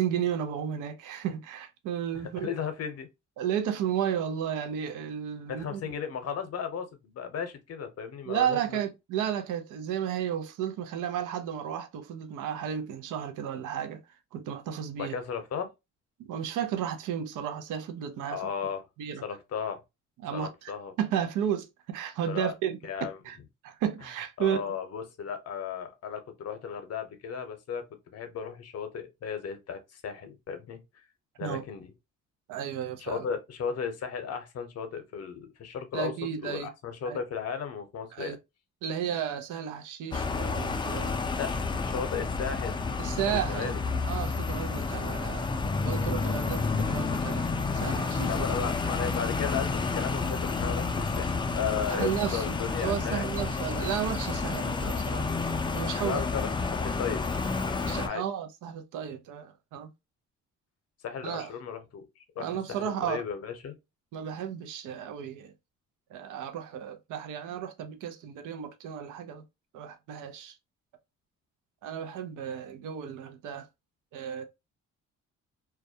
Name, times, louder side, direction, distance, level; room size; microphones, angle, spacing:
voice 1, 0.0-2.5 3.4-5.8 8.3-15.1 16.3-18.5 19.0-19.2 20.2-20.7 21.0-22.8 23.2-23.4 23.6-24.6 31.4-31.6 32.5-33.3 35.9-36.7 37.1-37.2 38.1-38.4 38.8-41.1 43.0-43.7 44.0-45.5 45.8-47.5 47.7-48.5 51.9-55.3 55.7-56.2 57.9-59.9 61.2-61.5 62.4-63.2 64.1-65.5 66.1-69.4 69.7-70.6 71.8-73.7 74.1-74.4, right 9 dB, 80° right, 0.5 m, -33 dB
voice 2, 2.2-3.1 5.5-8.8 15.0-15.7 18.3-18.8 19.2-19.8 20.3-20.9 22.3-22.5 22.8-23.2 24.4-27.8 28.1-30.8 31.4-31.9 33.0-36.1 36.4-38.3 41.4-42.8 43.2-43.8 48.3-50.9 51.2-53.2 56.0-57.3 58.0-58.2 61.0-63.8, left 7 dB, 55° left, 0.7 m, -35 dB
sound 1, 40.1-58.1, left 4 dB, 15° left, 0.3 m, -30 dB
2.3 x 2.1 x 2.6 m
cardioid pair, 90°, 30 cm